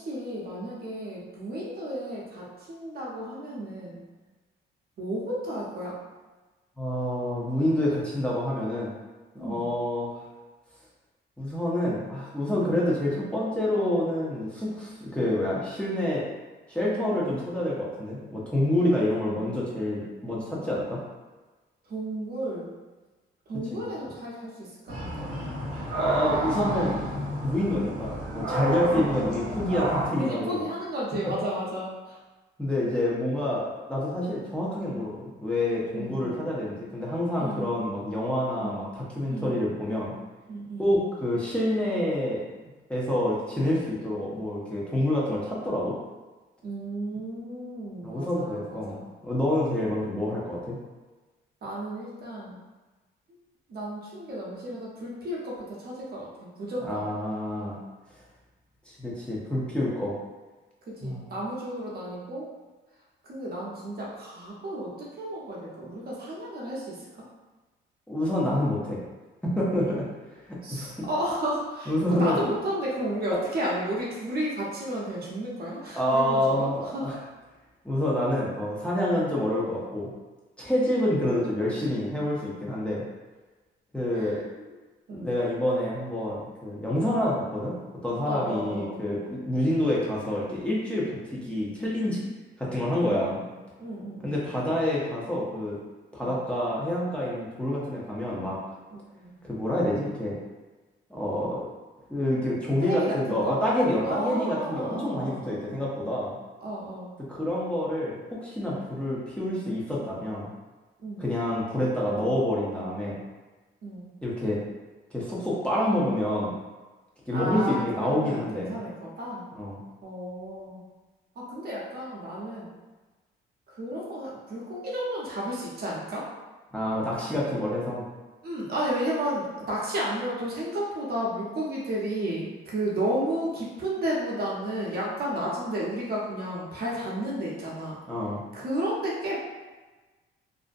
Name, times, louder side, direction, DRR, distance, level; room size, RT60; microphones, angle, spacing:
voice 1, 0.0-4.0 5.0-6.0 9.4-9.7 21.9-22.7 23.5-25.3 28.9-29.4 30.2-32.2 35.9-36.4 37.4-38.0 38.6-38.8 39.3-39.6 40.5-41.1 46.6-49.0 51.6-52.6 53.7-57.0 60.9-62.5 63.2-67.0 70.6-77.1 84.1-84.4 84.7-84.8 85.1-85.4 88.3-88.9 93.0-93.5 93.8-94.4 96.2-96.4 98.9-99.3 102.8-103.6 104.0-105.7 106.6-107.1 111.0-111.2 113.8-114.1 117.3-119.5 120.0-120.8 121.4-122.7 123.7-126.3 128.4-138.0 138.5-139.3, right 1 dB, 50° right, -5 dB, 0.8 m, -33 dB
voice 2, 6.8-8.9 9.3-10.2 11.4-16.2 16.7-21.0 23.7-23.8 25.9-27.0 27.4-30.6 31.2-31.3 32.6-40.1 40.8-42.4 42.9-45.9 48.0-50.8 56.8-57.8 58.9-60.1 61.0-61.2 68.1-69.0 69.4-70.0 70.5-70.9 71.9-72.4 75.9-77.2 77.8-80.1 80.6-83.0 83.9-84.4 85.1-87.7 88.0-92.2 92.6-93.4 94.2-95.8 96.1-98.6 99.4-100.4 101.1-101.7 102.1-106.3 107.3-110.5 111.2-113.2 114.2-114.6 115.1-116.5 117.3-118.8 119.5-119.8 126.7-128.1 138.1-138.4, left 1 dB, 5° left, -7 dB, 0.6 m, -27 dB
sound 1, 24.9-30.1, right 1 dB, 85° right, 0.7 m, -30 dB
2.5 x 2.1 x 2.5 m, 1.2 s
cardioid pair, 90°, 20 cm